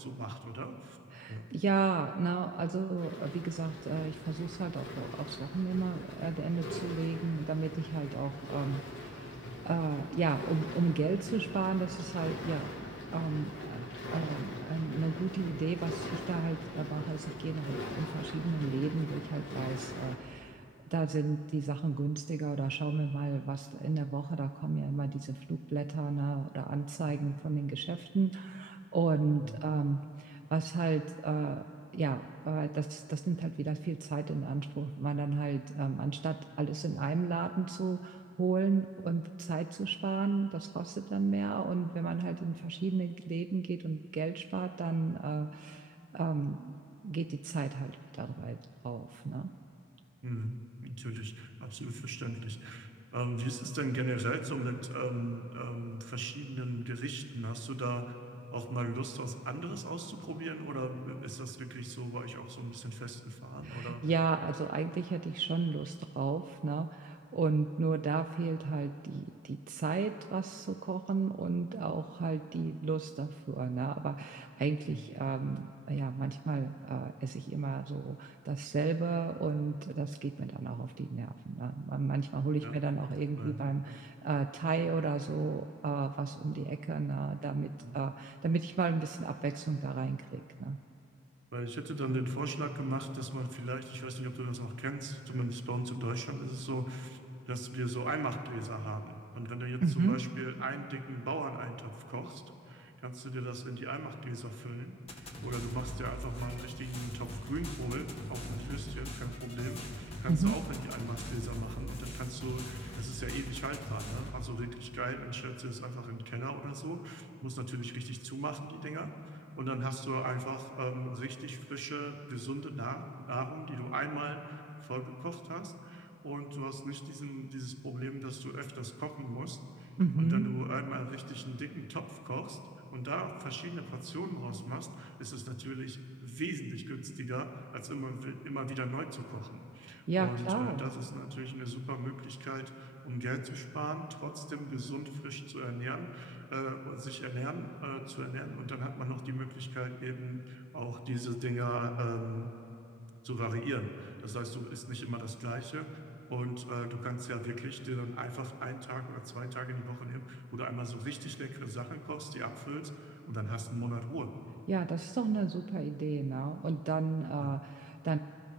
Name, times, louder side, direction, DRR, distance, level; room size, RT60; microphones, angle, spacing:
voice 1, 0.0-1.0 1.3-1.5 13.7-13.9 27.1-27.2 29.4-29.6 50.2-50.6 50.8-58.2 58.5-64.0 74.8-75.0 82.6-82.8 83.4-84.0 87.8-88.0 91.5-97.2 97.5-129.9 130.1-132.6 132.9-152.5 153.2-155.9 156.3-164.3 167.4-167.5, right 2 dB, 70° right, 6 dB, 1.0 m, -38 dB
voice 2, 1.1-9.4 9.6-12.7 13.1-20.6 20.9-31.6 31.9-46.8 47.0-48.6 48.8-49.5 63.6-90.8 99.8-100.2 110.3-110.6 130.0-130.5 139.9-140.9 164.7-168.2, right 4 dB, 45° right, 6 dB, 0.3 m, -33 dB
sound 1, 3.0-20.1, left 1 dB, 70° left, 1.4 m, -42 dB
sound 2, 105.1-114.3, equal, 35° left, 1.2 m, -42 dB
27.0 x 12.0 x 3.4 m, 2.8 s
head